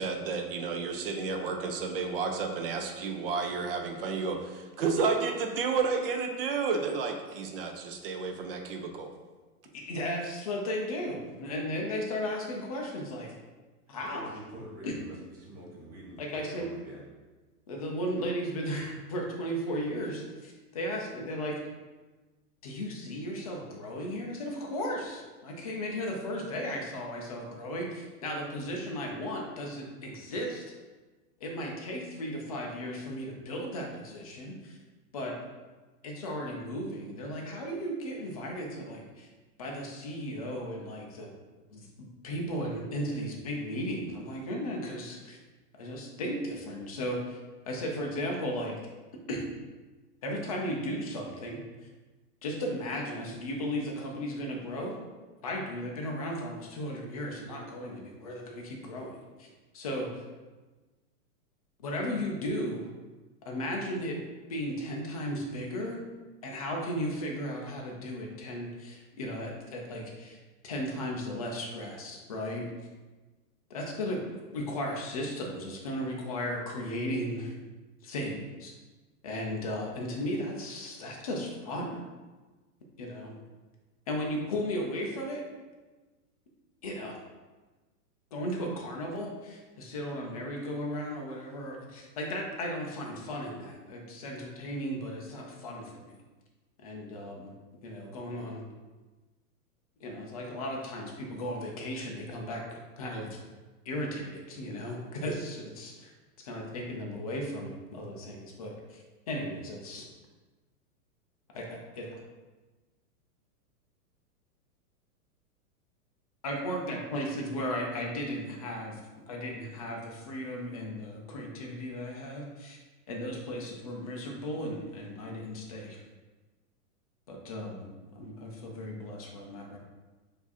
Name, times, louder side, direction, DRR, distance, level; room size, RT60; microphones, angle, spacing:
voice 1, 0.0-9.1, right 4 dB, 40° right, 4 dB, 0.5 m, -31 dB
voice 2, 9.7-13.3 13.9-14.2 14.8-14.9 16.2-16.7 17.7-21.6 22.6-30.7 31.4-34.8 35.1-35.3 36.0-39.3 39.6-41.3 41.7-45.4 45.8-47.4 47.7-48.8 49.3-49.4 50.2-51.6 52.4-55.0 55.4-59.1 59.4-59.5 59.7-60.2 61.8-62.9 63.4-64.2 64.5-66.0 66.4-72.7 73.7-74.2 74.5-77.5 78.0-78.7 79.2-82.0 83.0-83.3 84.1-85.4 86.8-87.2 88.3-96.1 96.8-97.5 97.8-98.6 100.0-103.4 103.9-106.1 106.4-110.1 111.5-112.2 116.4-119.0 119.3-122.8 123.1-126.0 127.3-127.9 128.1-129.8, equal, 25° left, 0 dB, 0.4 m, -35 dB
voice 3, 14.1-17.0, right 1 dB, 20° right, -5 dB, 1.0 m, -46 dB
4.8 x 2.7 x 4.0 m, 1.2 s
hypercardioid pair, 160°, 46 cm